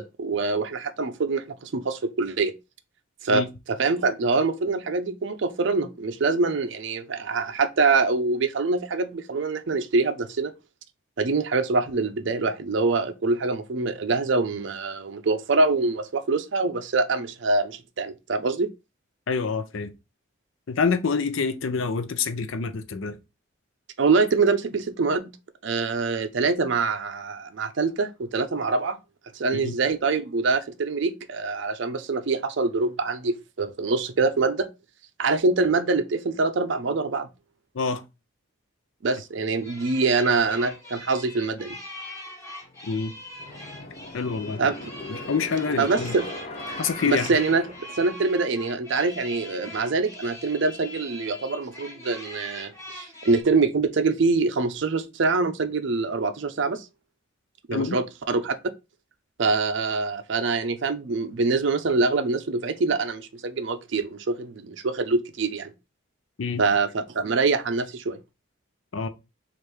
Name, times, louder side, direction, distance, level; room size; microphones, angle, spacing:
voice 1, 0.0-2.5 3.2-3.4 3.7-10.5 11.2-18.7 24.0-25.3 25.6-29.0 29.3-34.7 35.2-37.3 39.0-41.8 44.6-44.9 45.8-46.2 47.1-56.9 57.7-58.5 59.4-65.7 66.6-68.2, right 3 dB, 60° right, 0.5 m, -24 dB
voice 2, 19.3-19.9 20.7-23.1 29.5-29.8 37.7-38.0 42.8-43.1 44.1-44.6 45.1-46.2 46.8-47.3 57.7-58.0 66.4-66.6 68.9-69.1, left 5 dB, 70° left, 0.5 m, -26 dB
sound 1, 39.5-53.4, left 1 dB, 15° left, 1.5 m, -42 dB
sound 2, 42.6-42.8 43.4-48.6, left 2 dB, 30° left, 0.6 m, -39 dB
3.3 x 2.5 x 4.4 m
head